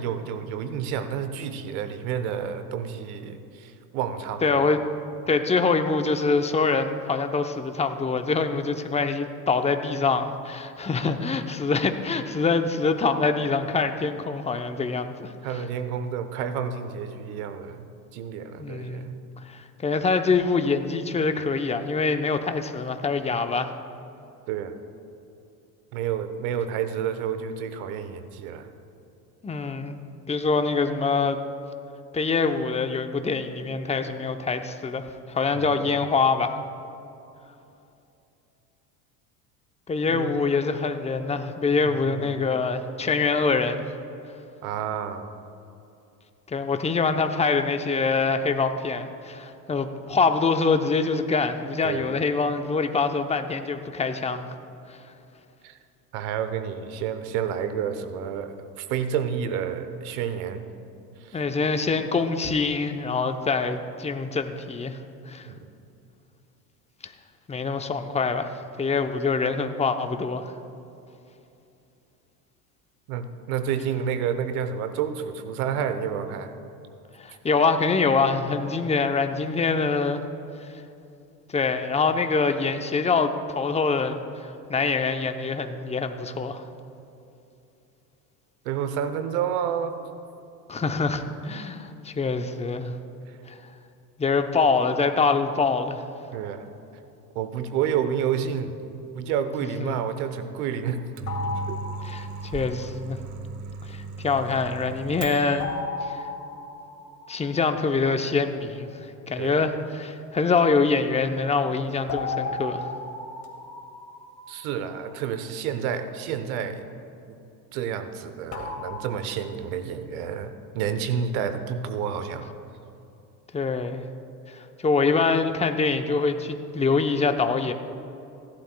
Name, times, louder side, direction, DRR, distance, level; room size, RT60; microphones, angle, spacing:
voice 1, 0.0-4.7 15.4-17.9 18.1-19.2 24.5-24.7 25.9-28.7 35.5-35.9 40.1-40.4 41.8-42.3 44.6-45.3 51.8-52.1 55.6-55.8 56.1-60.7 61.2-61.4 65.4-65.6 73.1-76.5 88.6-90.0 96.3-96.7 97.3-98.7 99.1-101.0 101.7-101.8 109.4-109.6 114.5-116.8 117.7-122.5, right 8 dB, 70° right, 10 dB, 1.0 m, -30 dB
voice 2, 4.4-4.8 5.3-15.3 18.6-19.1 19.4-23.7 29.4-30.0 30.3-31.4 32.1-36.5 39.9-43.8 46.5-54.5 54.9-55.0 61.3-65.0 65.3-65.5 67.0-67.1 67.5-70.4 77.2-80.2 80.6-80.7 81.5-86.6 90.7-92.9 93.5-93.6 94.2-96.0 99.8-100.0 102.0-103.2 103.9-105.7 106.0-106.2 107.3-112.9 123.5-124.1 124.5-127.7, left 4 dB, 15° left, 7 dB, 0.7 m, -25 dB
Microwave oven, 100.9-105.7, right 4 dB, 40° right, 0.8 m, -37 dB
sound 1, 101.3-102.8 105.6-108.0 112.1-115.2 118.5-119.0, left 4 dB, 40° left, 2.0 m, -35 dB
16.5 x 11.5 x 2.3 m, 2.8 s
hypercardioid pair, 85°, 44 cm